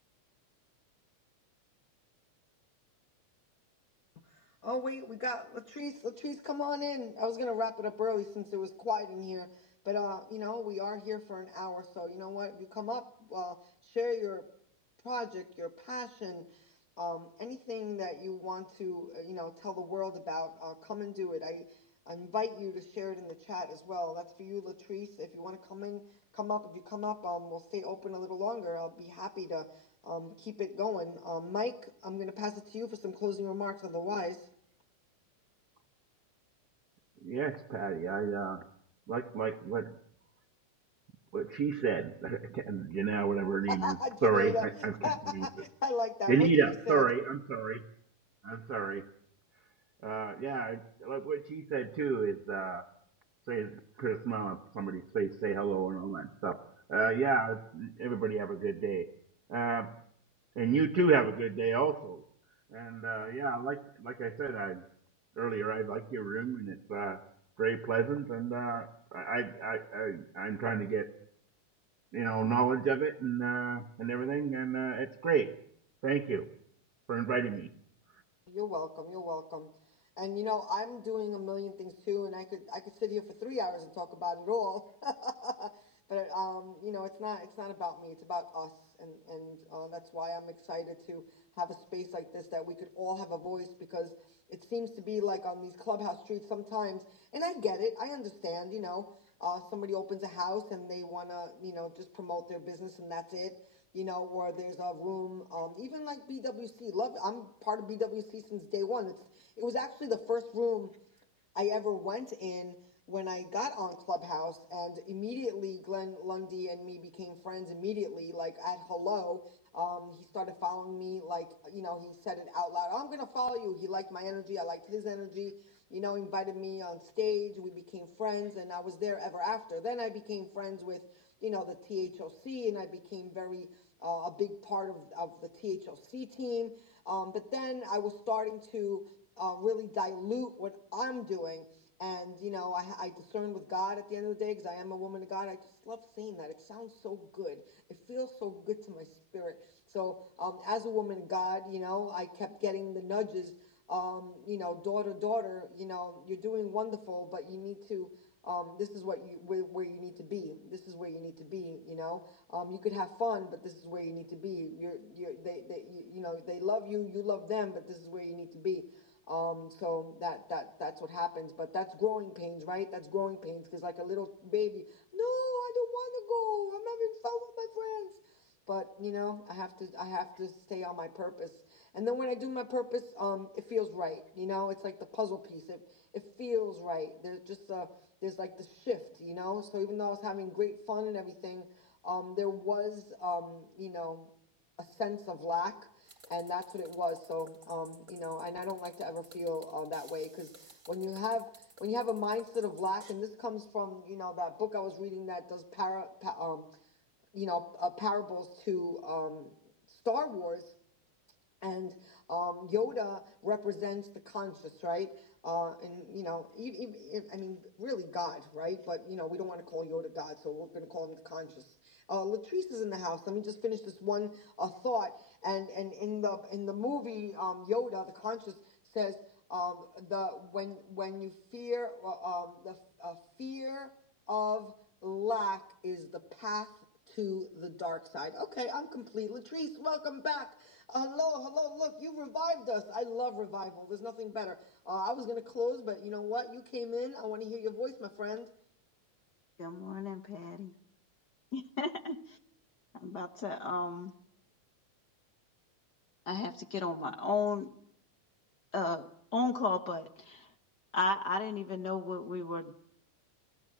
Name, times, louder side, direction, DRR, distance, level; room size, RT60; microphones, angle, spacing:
voice 1, 4.6-13.6 13.8-14.4 15.0-26.0 26.3-34.5 43.7-44.6 45.0-47.0 78.5-79.7 80.2-85.7 86.1-88.7 89.0-91.2 91.6-94.1 94.5-99.1 99.4-103.6 103.9-111.0 111.5-112.7 113.1-119.4 119.7-133.7 134.0-139.0 139.4-141.7 142.0-145.6 145.9-149.6 149.9-153.5 153.9-158.1 158.4-168.8 169.3-178.1 178.7-187.9 188.2-194.3 194.8-206.6 207.3-209.5 209.9-210.7 211.6-229.2 229.5-233.9 234.3-234.7 235.0-236.7 237.1-244.6 244.8-248.5, left 4 dB, 80° left, 7 dB, 0.8 m, -36 dB
voice 2, 37.2-38.6 39.1-39.9 41.3-44.0 44.2-45.5 46.3-47.8 48.4-49.0 50.0-52.9 53.5-56.6 56.9-59.1 59.5-59.9 60.6-62.2 62.7-64.8 65.4-67.2 67.6-68.9 69.1-71.1 72.1-75.5 76.0-76.5 77.1-77.7, right 5 dB, 75° right, 6 dB, 0.8 m, -31 dB
sound 1, 196.0-203.1, right 2 dB, 25° right, 3.9 m, -56 dB
voice 3, 249.6-250.7 251.5-252.4 252.9-254.1 256.3-257.7 258.7-259.0 259.3-260.5 260.9-262.7, left 3 dB, 55° left, 7 dB, 1.2 m, -34 dB
29.0 x 19.0 x 7.6 m, 0.69 s
omnidirectional pair, 3.6 m